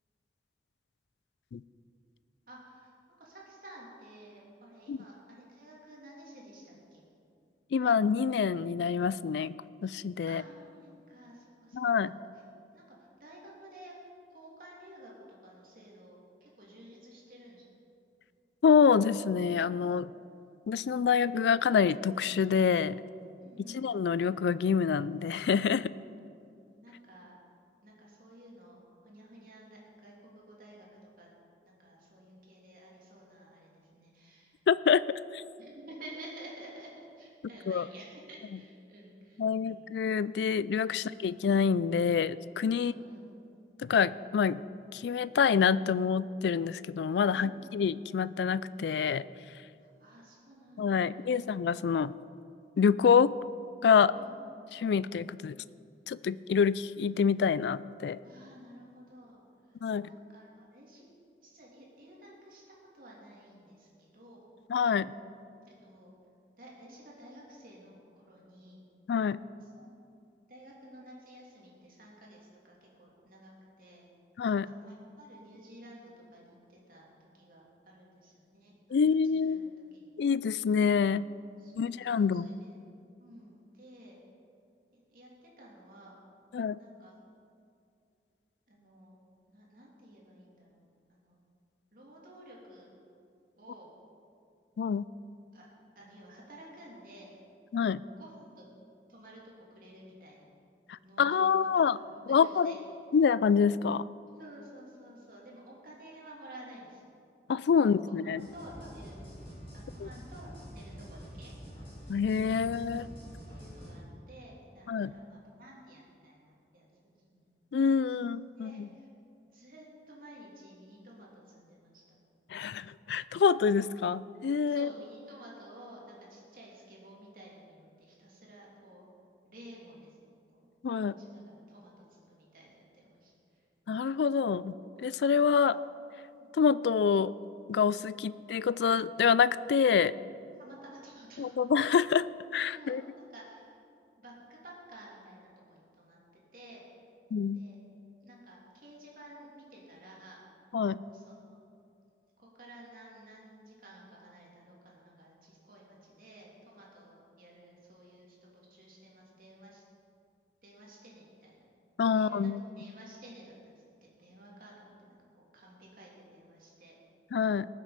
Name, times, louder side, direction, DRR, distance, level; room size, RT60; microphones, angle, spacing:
voice 1, 2.5-7.1 10.2-12.1 12.7-13.9 14.3-15.1 15.4-17.6 23.4-23.8 26.8-27.4 27.7-31.3 31.6-34.6 35.6-39.8 40.9-41.1 42.7-43.3 47.3-47.9 49.8-51.4 54.1-54.4 58.2-61.1 61.4-62.6 62.9-64.4 65.6-66.1 66.6-68.8 69.6-69.9 70.5-73.5 73.8-74.1 74.6-77.0 77.3-79.5 79.9-80.1 81.6-82.7 83.2-84.2 84.9-86.2 86.8-87.1 88.7-89.2 89.5-91.4 91.9-93.0 93.6-93.9 95.5-95.7 95.9-97.4 98.1-98.6 99.1-100.5 101.0-102.8 104.4-107.0 108.0-109.1 109.7-111.5 113.5-117.5 118.1-118.2 118.6-119.1 119.4-122.2 124.7-129.0 129.4-130.7 130.9-133.6 135.5-135.8 136.3-136.5 138.2-138.4 140.6-141.6 142.7-143.8 144.2-146.9 147.5-147.8 148.2-150.4 151.1-151.6 152.4-159.8 160.6-161.6 162.1-167.0, right 1 dB, 50° right, -3 dB, 2.9 m, -53 dB
voice 2, 7.7-9.6 9.8-10.4 11.7-12.1 18.6-20.1 20.7-23.0 23.7-25.9 34.7-35.4 37.7-37.9 39.4-42.9 43.8-44.6 44.9-49.2 50.8-52.1 52.8-53.3 53.8-54.1 54.7-55.6 56.1-58.2 59.8-60.1 64.7-65.1 69.1-69.4 74.4-74.7 78.9-79.7 80.2-81.2 81.8-82.5 86.5-86.8 94.8-95.0 97.7-98.0 100.9-102.0 102.3-102.7 103.1-104.0 107.5-108.4 110.0-110.1 112.1-113.1 114.9-115.1 117.7-118.9 122.5-124.9 130.8-131.2 133.9-134.7 135.0-135.8 136.5-137.3 137.7-140.1 141.4-142.3 142.5-143.0 147.3-147.6 150.7-151.0 162.0-162.6 167.3-167.7, left 6 dB, 75° left, 18 dB, 0.3 m, -26 dB
sound 1, 108.4-114.0, equal, 35° left, 3.4 m, -47 dB
19.0 x 7.5 x 5.0 m, 2.5 s
head